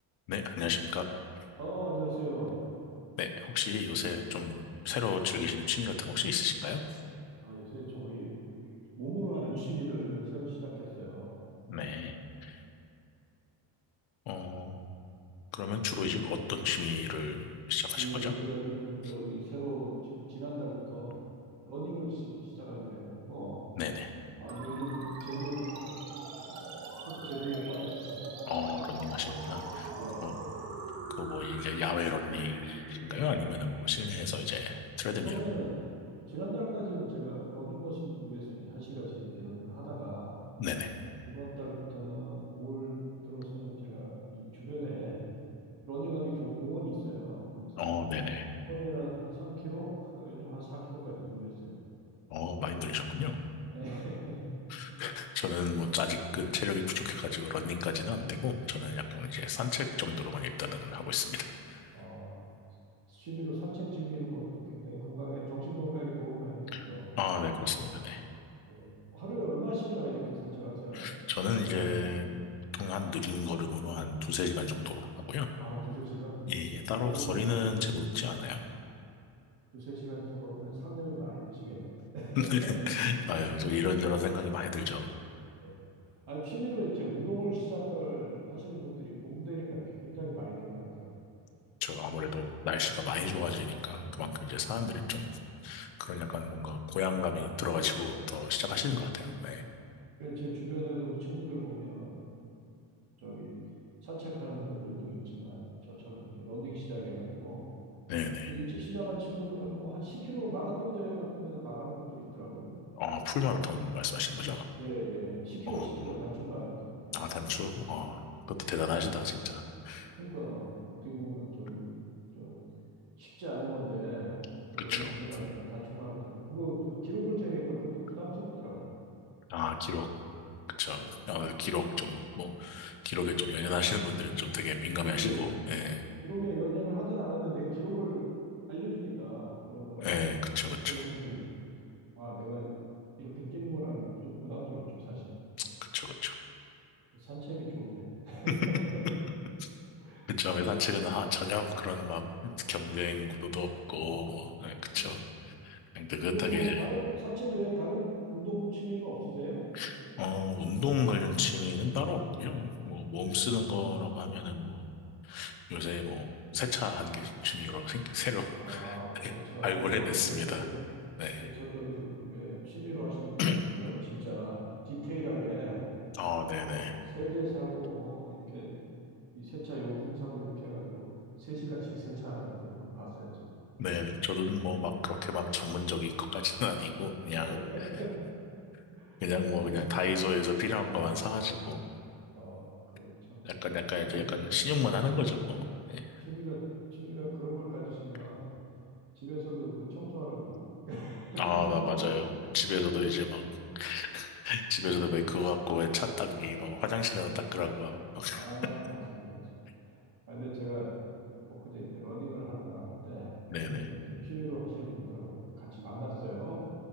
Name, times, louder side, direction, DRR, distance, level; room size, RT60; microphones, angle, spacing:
voice 1, 0.3-1.0 3.2-7.0 11.7-12.6 14.3-14.8 15.5-18.3 23.8-24.1 28.5-29.9 30.2-30.3 31.2-35.4 40.6-40.9 47.8-48.5 52.3-53.4 54.7-61.9 66.7-66.9 67.2-68.2 70.9-72.3 72.8-75.0 75.3-75.5 76.5-78.6 82.4-85.1 91.8-95.3 95.6-99.6 108.1-108.5 112.9-114.7 115.7-115.9 117.1-120.2 124.8-125.2 129.5-130.1 130.8-136.1 140.0-141.0 145.6-145.7 145.9-146.4 148.6-148.7 149.6-149.7 150.4-156.8 159.7-164.9 165.2-169.3 169.6-170.6 171.2-171.5 173.4-173.6 176.1-177.0 183.8-187.9 189.2-191.8 193.4-196.2 201.4-203.4 203.8-208.5 213.5-213.9, left 6 dB, 85° left, 6 dB, 0.9 m, -33 dB
voice 2, 1.6-2.6 7.4-8.6 9.0-11.4 16.1-16.3 18.0-21.2 21.7-23.6 24.4-25.9 26.4-26.5 27.0-28.1 29.9-30.5 35.2-35.8 36.3-40.3 41.3-43.0 43.2-45.2 45.8-48.1 48.7-51.7 53.7-54.4 54.9-55.0 61.9-62.4 63.1-67.1 68.7-71.0 71.6-71.9 75.6-76.4 77.0-77.5 79.7-82.4 83.7-83.9 85.6-85.7 86.3-91.1 94.8-95.0 98.8-99.0 100.2-102.2 103.2-103.5 104.0-107.6 108.3-112.8 114.8-117.3 118.5-118.7 120.2-121.9 122.3-122.6 123.2-124.4 124.7-128.9 129.9-130.1 131.0-131.1 135.0-135.4 136.2-138.2 138.7-140.2 140.6-141.4 142.2-142.7 143.2-145.3 147.1-148.5 150.0-150.2 153.9-154.1 154.9-155.1 156.3-159.6 163.2-163.5 168.6-170.2 170.5-170.7 171.4-175.9 176.6-178.7 179.3-181.1 181.4-183.6 187.4-188.1 188.9-189.2 189.6-189.9 192.3-192.6 192.9-193.4 194.0-194.2 196.2-196.6 196.9-198.5 199.1-202.1 202.9-203.0 203.6-204.0 204.8-204.9 206.5-206.6 207.2-207.4 208.3-209.4 210.3-210.9 211.3-211.4 211.6-216.5, right 1 dB, 55° right, -7 dB, 2.1 m, -38 dB
sound 1, 24.5-35.4, right 4 dB, 70° right, 1.1 m, -43 dB
15.0 x 5.5 x 2.8 m, 2.6 s
cardioid pair, 145°, 47 cm